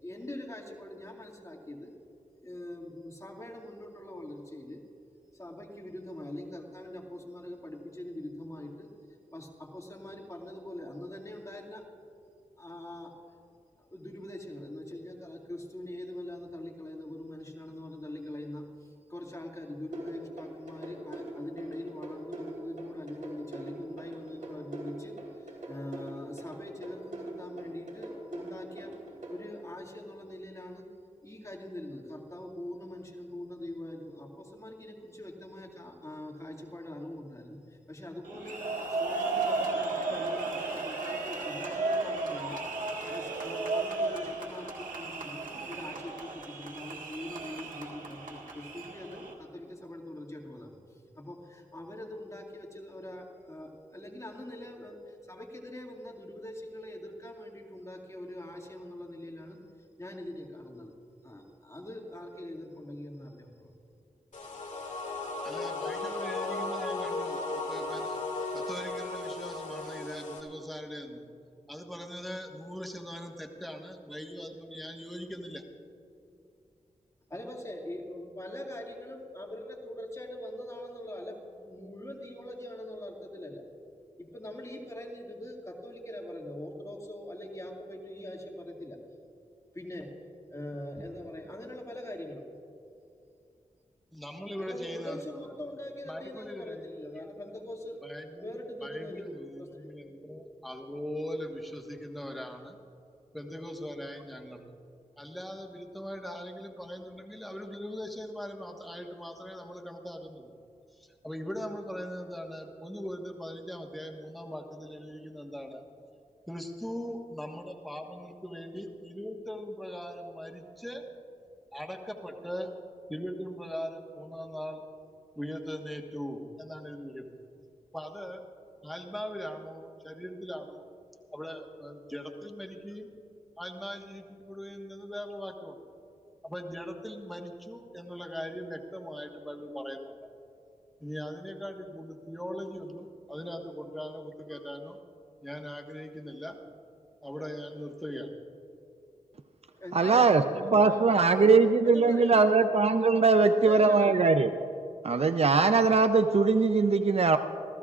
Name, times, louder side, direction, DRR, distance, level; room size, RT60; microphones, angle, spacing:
voice 1, 0.0-1.9 2.4-4.8 5.3-8.9 9.3-11.8 12.6-13.1 13.9-28.9 29.3-30.8 31.2-42.6 43.0-59.6 60.0-60.9 61.2-63.7 77.3-83.6 84.2-89.0 89.7-90.1 90.5-92.4 94.6-98.0 98.4-99.3 99.6-100.1 149.8-151.6 151.9-152.7 153.3-154.5, left 1 dB, 25° left, 0 dB, 2.2 m, -42 dB
sound 1, 19.9-29.3, right 2 dB, 75° right, 3.7 m, -42 dB
sound 2, 38.2-49.3, right 3 dB, 90° right, 1.8 m, -34 dB
sound 3, 64.3-70.4, left 2 dB, 65° left, 2.2 m, -35 dB
voice 2, 65.4-68.2 68.5-71.3 71.7-75.6 94.1-95.4 96.0-97.0 98.0-98.5 98.8-102.8 103.3-104.6 105.2-110.5 110.9-115.8 116.5-121.0 121.7-122.7 123.1-124.8 125.3-127.4 127.9-128.4 128.8-130.8 131.3-133.1 133.6-135.8 136.4-140.3 141.0-145.0 145.4-146.6 147.2-148.3, equal, ahead, 2 dB, 1.4 m, -40 dB
voice 3, 149.9-150.4 150.7-154.5 155.0-157.4, right 4 dB, 50° right, 9 dB, 0.5 m, -21 dB
26.5 x 15.0 x 2.5 m, 2.6 s
cardioid pair, 65°, 13 cm